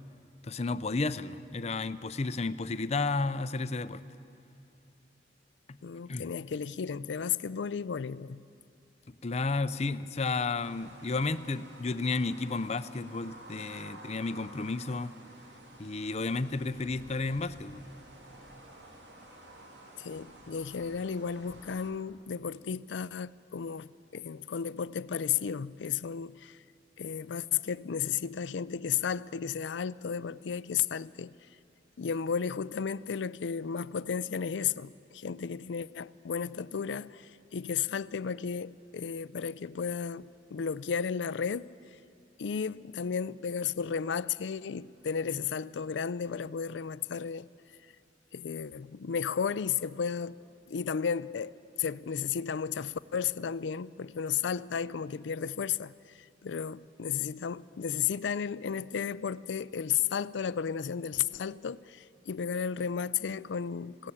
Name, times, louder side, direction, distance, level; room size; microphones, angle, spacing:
voice 1, 0.4-4.0 5.7-5.8 6.1-6.3 9.1-15.1 15.8-17.9, left 3 dB, 35° left, 0.5 m, -32 dB
voice 2, 5.8-8.4 20.0-26.6 27.0-31.3 32.0-41.8 42.4-47.5 48.3-50.4 50.7-51.5 51.8-64.1, left 7 dB, 90° left, 0.4 m, -33 dB
sound 1, 10.5-21.9, right 1 dB, 80° right, 2.6 m, -51 dB
20.5 x 17.0 x 8.6 m
head